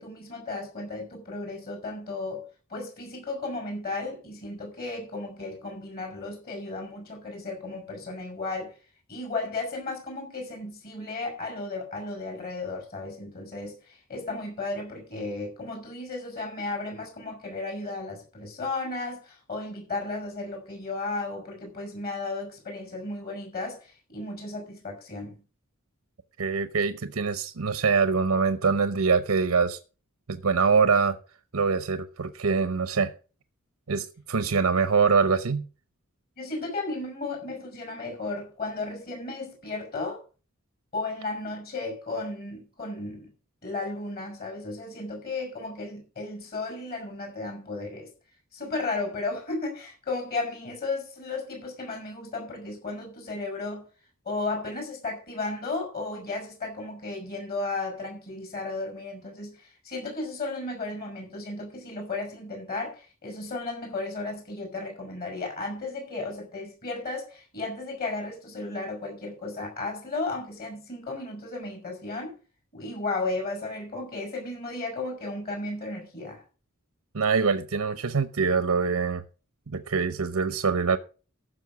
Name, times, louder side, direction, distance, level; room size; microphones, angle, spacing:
voice 1, 0.0-2.4 2.7-8.7 9.1-25.4 36.4-40.2 40.9-43.3 43.6-48.1 48.5-53.9 54.2-72.4 72.7-76.4, left 3 dB, 45° left, 6.0 m, -34 dB
voice 2, 26.4-29.8 30.3-31.2 31.5-33.1 33.9-35.6 77.1-79.2 79.7-81.0, right 5 dB, 90° right, 0.8 m, -24 dB
14.5 x 6.3 x 6.1 m
head